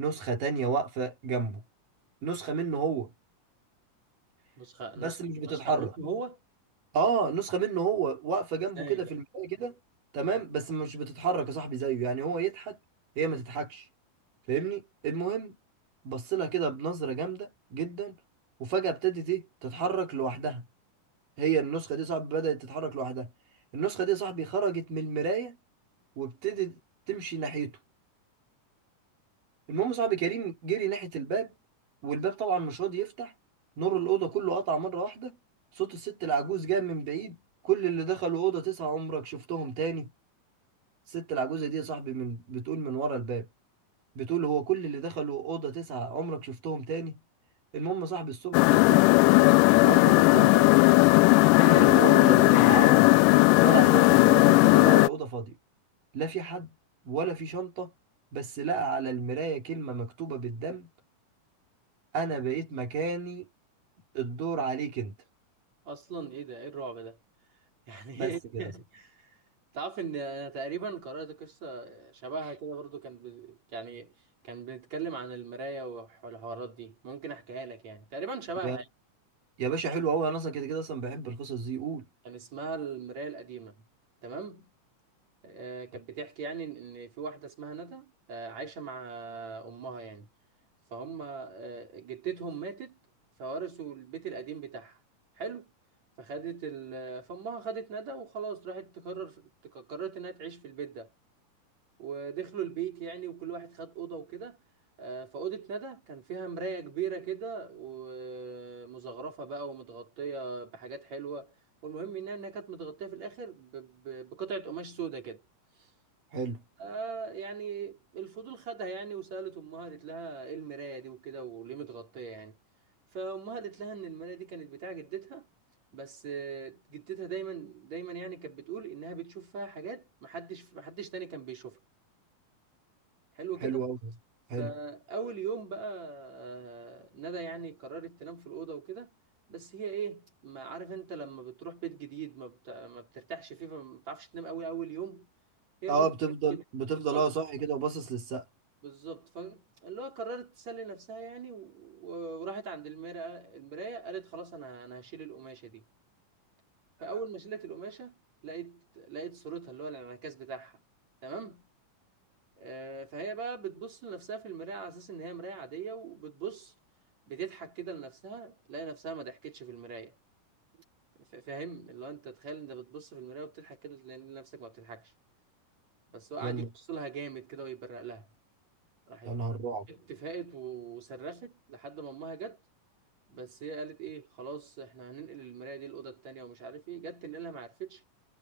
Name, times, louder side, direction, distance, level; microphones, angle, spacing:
voice 1, 0.0-1.6 2.2-3.1 5.0-5.9 6.9-9.8 10.1-12.8 13.2-13.9 14.5-15.5 16.0-18.2 18.6-20.7 21.4-23.3 23.7-25.6 26.2-26.8 27.1-27.7 29.7-31.5 32.0-33.3 33.8-35.4 35.7-37.4 37.6-40.1 41.1-43.5 44.2-47.2 47.7-49.2 49.8-50.7 51.6-53.2 53.6-55.6 56.1-56.7 57.0-57.9 58.3-60.9 62.1-63.5 64.1-65.1 68.2-68.7 78.6-78.8 79.6-82.1 116.3-116.6 133.6-134.0 134.5-134.7 145.9-148.4 176.4-176.7 179.3-179.9, right 6 dB, 85° right, 4.9 m, -31 dB
voice 2, 4.6-6.4 8.8-9.1 65.9-67.2 67.9-69.4 69.7-74.1 74.4-78.9 82.2-83.8 84.2-84.7 85.4-90.3 90.9-93.0 93.4-95.0 95.4-95.7 96.2-101.1 102.0-104.6 105.0-111.5 111.8-115.4 115.8-115.9 116.8-122.6 123.1-125.5 125.9-131.8 133.4-133.9 134.6-139.1 139.5-145.3 145.8-146.1 146.5-146.6 147.1-147.3 148.8-155.8 157.0-158.1 158.4-160.7 161.2-161.7 162.6-166.7 167.3-170.1 171.3-175.1 176.1-178.3 179.1-179.3 179.9-182.6 183.3-188.0, right 5 dB, 55° right, 4.7 m, -40 dB
sound 1, 48.5-55.1, left 22 dB, 90° left, 2.1 m, -18 dB
omnidirectional pair, 3.7 m